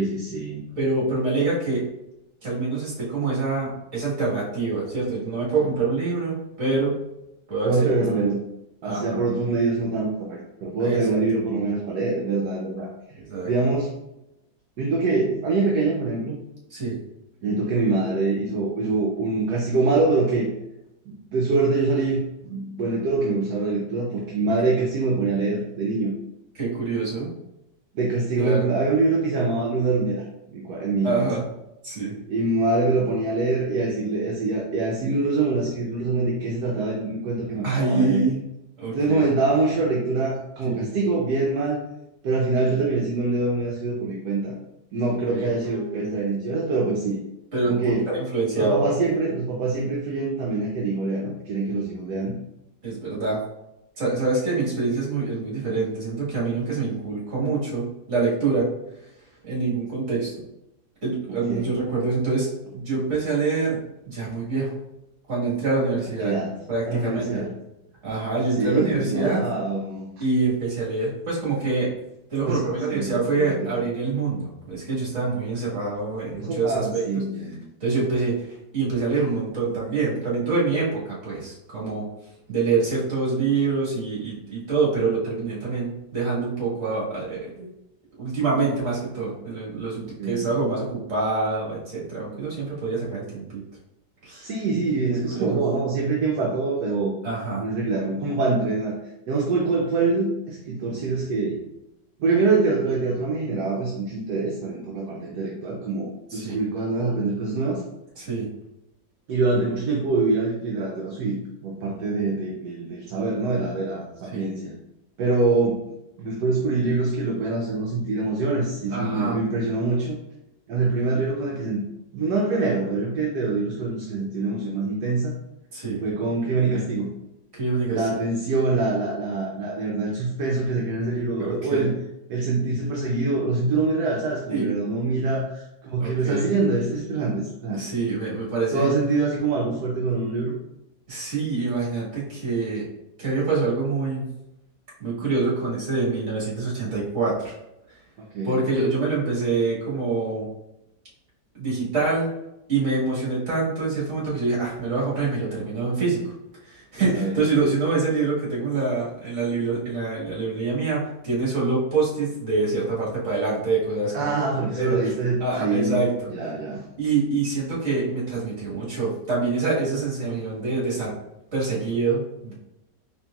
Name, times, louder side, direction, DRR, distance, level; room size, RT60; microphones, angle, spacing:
voice 1, 0.0-0.6 7.6-8.5 8.8-12.9 13.4-13.9 14.8-16.4 17.4-20.5 21.1-26.1 27.9-31.3 32.3-38.3 38.9-41.8 42.2-44.5 44.9-47.2 47.7-48.0 48.5-52.3 61.5-61.7 66.2-66.5 66.9-67.5 68.6-70.1 72.5-72.6 72.9-73.9 76.3-77.6 90.2-90.5 94.4-97.1 97.6-98.9 99.3-101.6 102.2-107.8 109.3-111.4 111.6-114.7 115.2-115.8 116.2-120.2 120.7-121.8 122.1-125.3 126.0-127.1 127.9-131.9 132.3-137.8 138.7-140.5 148.3-148.5 157.1-157.4 164.1-166.0 166.3-166.8, right 3 dB, 70° right, -2 dB, 1.2 m, -24 dB
voice 2, 0.8-1.8 2.4-7.0 7.5-7.7 8.8-9.2 10.8-11.2 13.1-13.5 16.7-17.0 24.4-24.5 26.5-27.3 28.4-28.7 31.0-31.4 31.8-32.1 37.6-38.4 38.8-39.3 40.6-40.9 45.3-45.5 47.5-48.9 52.8-53.4 54.0-58.7 59.4-60.3 61.0-62.5 62.7-63.8 64.0-64.8 65.3-66.4 66.7-67.5 68.0-69.4 70.2-71.9 72.3-77.0 77.8-78.3 78.7-82.0 82.5-87.7 88.2-93.6 94.2-94.5 95.0-95.6 97.2-97.6 106.3-106.6 108.2-108.5 114.3-114.5 118.9-119.4 125.7-126.0 127.5-128.1 131.4-131.9 134.5-134.7 136.0-136.5 137.7-138.9 141.1-142.8 143.2-144.3 145.0-147.6 148.4-150.5 151.5-152.3 152.7-156.3 156.6-164.5 164.8-165.1 165.4-166.3 167.0-171.1 171.5-172.5, right 4 dB, 45° right, -6 dB, 1.7 m, -25 dB
4.3 x 3.6 x 2.3 m, 0.89 s
omnidirectional pair, 1.8 m